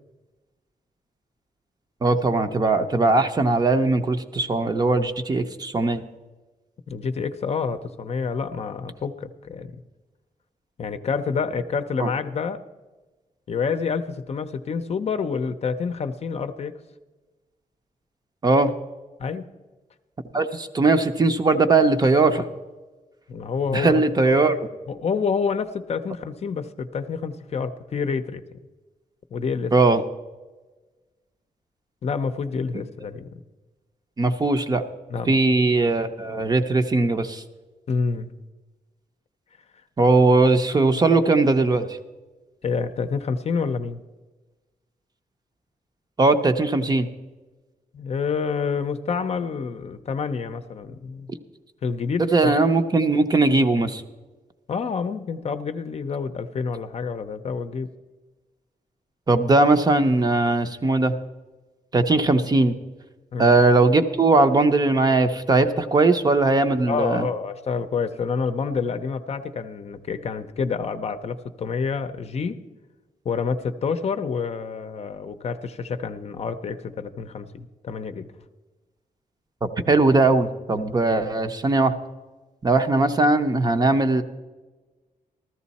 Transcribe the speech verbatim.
اه طبعا تبقى تبقى احسن على الاقل من كروت التسعمية اللي هو الجي تي اكس تسعمية. الجي تي اكس اه تسعمية، لا ما فكك يعني. يعني الكارت ده، الكارت اللي اه معاك ده يوازي ألف وستمية وستين سوبر وال تلاتين خمسين الار تي اكس. اه ايوه. ألف وستمية وستين سوبر ده بقى اللي طياره. ما هو ده هو اللي طياره. هو هو نفس ال تلاتين خمسين، بس ال تلاتين خمسين فيه ار فيه ري تريسنج ودي ال اس. اه لا ما فيهوش دي ال اس تقريبا. ما فيهوش، لا لا في ما ريت ريسنج بس. امم هو وصل له كام ده دلوقتي؟ إيه تلاتين خمسين ولا مين؟ اه تلاتين خمسين. إيه مستعمل تمانية مثلا. الجديد ده انا خمسين. ممكن ممكن اجيبه مثلا. اه ممكن تابجريد ليه، يزود ألفين ولا حاجة ولا تلاتة وتجيب. طب ده مثلا آه، اسمه إيه ده تلاتين خمسين. اه آه لو جبته على البندل اللي معايا هيفتح هيفتح كويس ولا هيعمل آه، اه اشتغل كويس، لان انا البندل القديمه بتاعتي كان ك- كانت كده أربعة آلاف وستمية جي ورامات ستاشر و... وكارت الشاشه كان ار تي اكس تلاتين خمسين تمانية جيجا. طب حلو ده قوي. طب آه، ثانية واحدة، لو احنا مثلا هنعمل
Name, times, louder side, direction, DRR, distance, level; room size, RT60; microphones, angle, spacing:
voice 1, 2.0-6.0 12.0-12.1 18.4-18.7 20.3-22.5 23.7-24.6 29.7-30.0 34.2-34.8 35.3-37.4 40.0-41.9 46.2-47.1 52.2-54.0 59.3-61.1 61.9-62.7 63.4-67.3 79.6-81.9 82.6-84.2, right 3 dB, 30° right, 8 dB, 0.7 m, -19 dB
voice 2, 6.9-9.7 10.8-12.6 13.5-16.7 19.2-19.4 23.3-23.9 24.2-24.3 24.9-28.4 29.3-29.8 32.0-33.3 35.1-35.4 37.9-38.3 42.6-44.0 47.9-51.3 51.8-52.5 54.7-57.9 63.3-63.6 66.9-72.6 73.2-78.3 80.8-80.9, left 5 dB, 45° left, 10 dB, 0.6 m, -28 dB
14.0 x 14.0 x 4.1 m, 1.2 s
wide cardioid pair, 175°, 15 cm